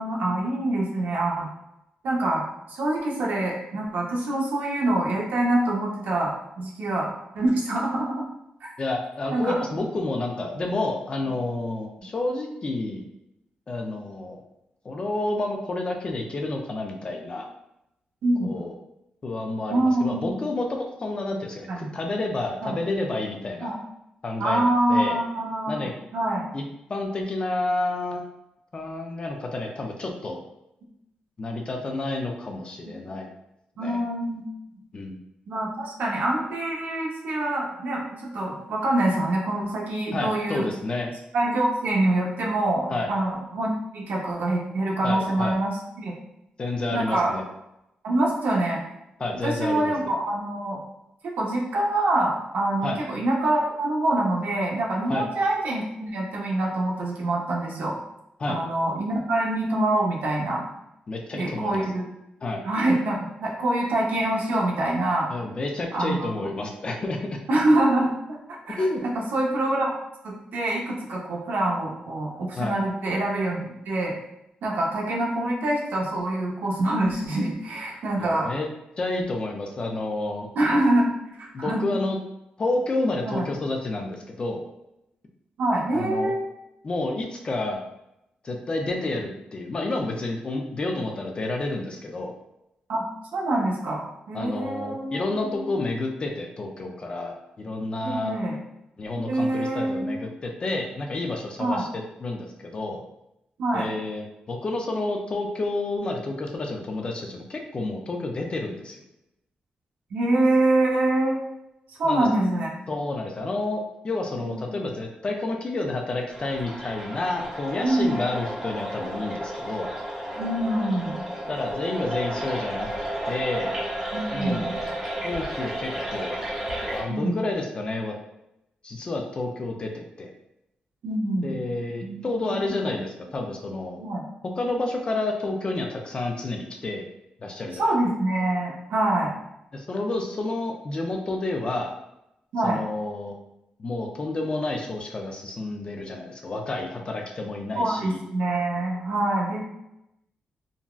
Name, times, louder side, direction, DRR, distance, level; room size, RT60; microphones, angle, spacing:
voice 1, 0.0-1.5 2.0-7.1 7.3-8.1 8.6-8.7 9.3-9.6 18.2-18.5 19.7-20.2 21.7-21.9 22.6-22.8 23.6-23.8 24.4-26.5 33.8-34.5 35.5-40.7 41.3-46.2 46.9-47.3 48.0-48.8 49.4-50.8 51.2-57.9 58.5-60.6 61.3-62.0 62.6-65.3 65.9-66.3 67.5-68.8 69.0-70.0 70.2-74.1 74.6-78.5 80.6-81.9 83.2-83.5 85.6-86.4 92.9-93.1 93.3-95.8 98.1-98.6 99.3-100.2 101.6-101.9 103.6-103.9 110.1-111.4 111.9-112.7 114.4-114.6 117.8-118.2 120.4-121.2 124.1-124.8 127.1-127.4 131.0-131.7 132.0-132.6 134.0-134.2 137.8-139.3 142.5-142.8 147.8-149.6, right 1 dB, 70° right, -2 dB, 0.8 m, -25 dB
voice 2, 8.8-13.0 13.7-14.4 14.8-17.5 18.4-18.7 19.2-23.8 24.2-25.2 25.7-25.9 26.5-26.6 26.9-28.2 28.7-30.4 31.4-33.3 33.8-34.0 34.9-35.2 40.1-41.1 42.9-43.1 45.0-45.6 46.6-47.4 49.2-49.9 52.8-53.0 55.1-55.3 58.4-58.6 61.1-61.8 62.4-62.6 65.3-67.4 68.7-69.0 72.6-72.8 78.2-78.7 79.0-80.5 81.5-82.2 82.6-84.6 85.9-86.3 86.8-87.8 88.4-92.3 94.3-98.3 99.0-103.0 103.7-109.0 112.0-112.3 112.9-119.9 121.5-122.9 123.3-123.8 124.3-124.7 125.2-126.4 126.9-128.2 128.8-130.3 131.4-134.0 134.6-137.1 137.4-137.9 139.7-141.9 142.6-143.4 143.8-148.2, left 2 dB, 35° left, 2 dB, 0.4 m, -30 dB
sound 1, 116.3-127.0, right 1 dB, 15° right, 0.8 m, -32 dB
3.8 x 2.1 x 2.3 m, 0.86 s
cardioid pair, 115°, 3 cm